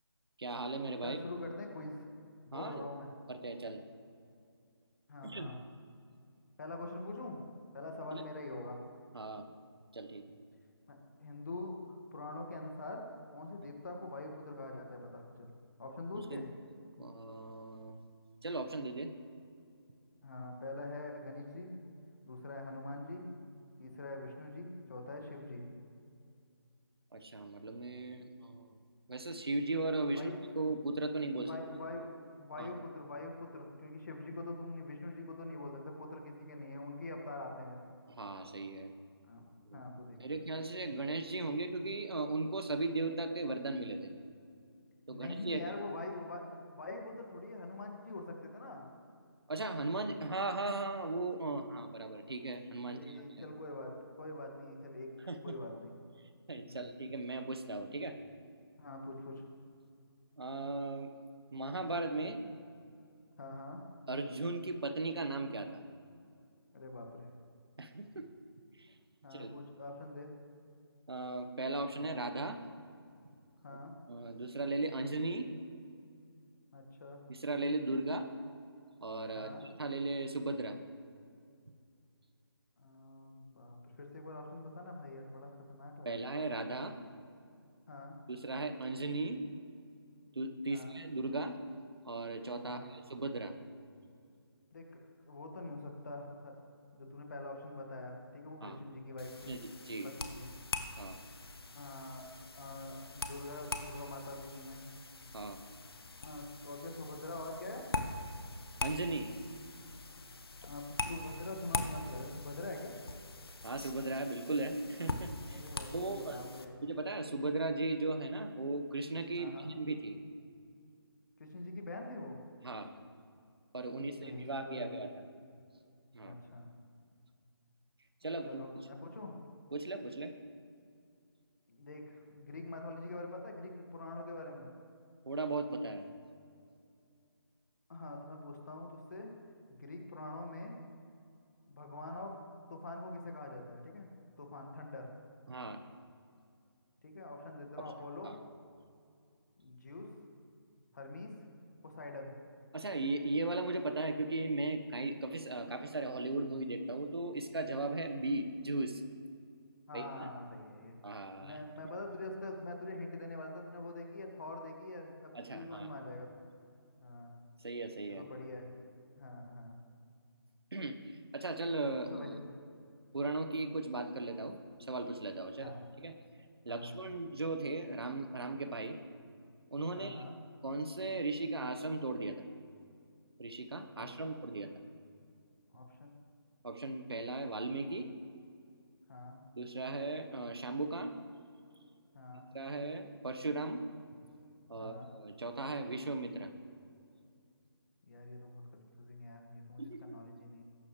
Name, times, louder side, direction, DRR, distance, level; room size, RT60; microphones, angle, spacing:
voice 1, 0.4-1.2 2.5-2.8 3.3-3.8 5.2-5.5 8.1-8.2 9.1-9.4 9.9-10.4 16.3-16.4 17.0-18.0 18.4-19.1 27.1-28.7 29.1-30.2 30.5-31.5 32.6-32.7 38.1-38.9 39.7-39.8 40.2-44.1 45.1-45.6 49.5-53.2 55.3-55.6 56.5-58.2 60.4-61.1 61.5-62.4 64.1-65.8 67.8-68.3 68.8-68.9 69.3-69.5 71.1-72.6 74.1-75.5 77.3-78.3 79.0-80.8 86.0-87.0 88.3-89.4 90.3-91.6 92.0-93.5 98.6-98.8 99.5-99.6 99.9-100.1 101.0-101.2 105.3-105.6 108.8-109.3 113.6-115.6 115.9-116.4 116.8-120.2 122.6-122.9 123.7-125.2 126.1-126.3 128.2-128.5 128.7-128.9 129.7-130.3 135.3-136.1 145.5-145.8 148.2-148.4 152.7-159.0 159.9-160.3 161.0-161.6 165.3-165.9 167.6-168.2 170.7-171.0 171.3-172.4 173.1-175.7 176.0-176.1 176.6-179.0 179.7-180.3 180.6-182.4 183.4-184.7 186.6-188.1 189.6-191.1 192.5-193.8 194.7-196.5 199.8-200.2, right 2 dB, 70° right, 7 dB, 1.4 m, -37 dB
voice 2, 1.0-2.1 2.5-3.1 5.1-5.6 6.6-7.4 7.7-8.8 10.9-13.0 13.3-15.5 15.8-16.5 17.0-17.1 20.2-21.7 22.3-23.3 23.8-25.7 30.1-30.4 31.4-32.1 32.4-37.8 39.2-40.4 45.1-46.5 46.7-48.9 52.8-55.1 55.4-55.9 56.7-56.8 58.8-59.5 63.4-63.8 66.7-67.3 69.2-70.3 73.6-73.9 76.7-77.2 79.3-79.6 82.8-86.3 87.9-88.2 90.7-91.0 92.6-92.9 94.7-95.0 95.3-99.6 100.0-100.5 101.7-102.3 102.5-104.8 106.2-107.8 110.6-113.0 115.5-116.8 119.4-119.7 121.4-122.4 123.9-125.0 126.2-126.7 128.5-129.4 131.7-134.7 137.9-139.3 139.7-140.7 141.7-142.4 142.7-144.1 144.4-145.1 147.0-148.3 149.6-150.1 150.9-151.3 151.8-152.3 159.9-161.0 161.4-166.3 167.0-167.3 168.1-168.7 169.2-169.8 172.0-172.5 175.6-175.8 176.7-177.0 179.9-180.4 184.0-184.4 185.7-186.1 189.1-189.4 192.1-192.5 194.8-195.1 198.1-200.6, left 2 dB, 45° left, 2 dB, 2.1 m, -45 dB
sound 1, 99.2-116.7, left 2 dB, 65° left, 1.1 m, -43 dB
21.5 x 11.5 x 3.4 m, 2.4 s
figure-of-eight pair, 165°, 13 cm